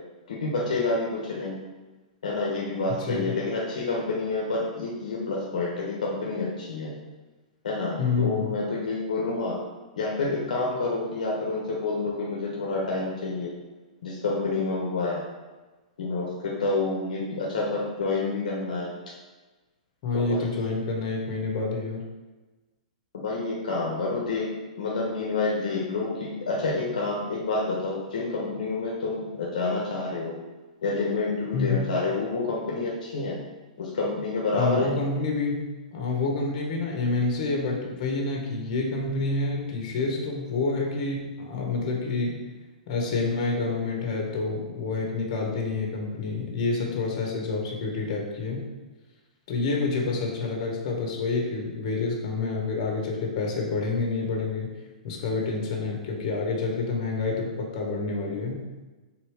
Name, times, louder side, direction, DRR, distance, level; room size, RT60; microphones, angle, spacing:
voice 1, 0.3-1.6 2.2-6.9 7.6-9.6 10.0-13.5 14.0-15.2 16.0-18.9 20.1-20.7 23.1-24.5 24.8-30.4 30.8-33.4 33.8-34.9, left 3 dB, 75° left, -2 dB, 0.9 m, -28 dB
voice 2, 3.0-3.4 8.0-8.6 20.0-22.0 31.5-31.9 34.5-35.6 35.9-42.5 42.9-48.7 49.5-54.7 55.0-58.6, left 3 dB, 50° left, 0 dB, 1.2 m, -28 dB
3.6 x 3.0 x 4.8 m, 1.2 s
hypercardioid pair, 120°, 4 cm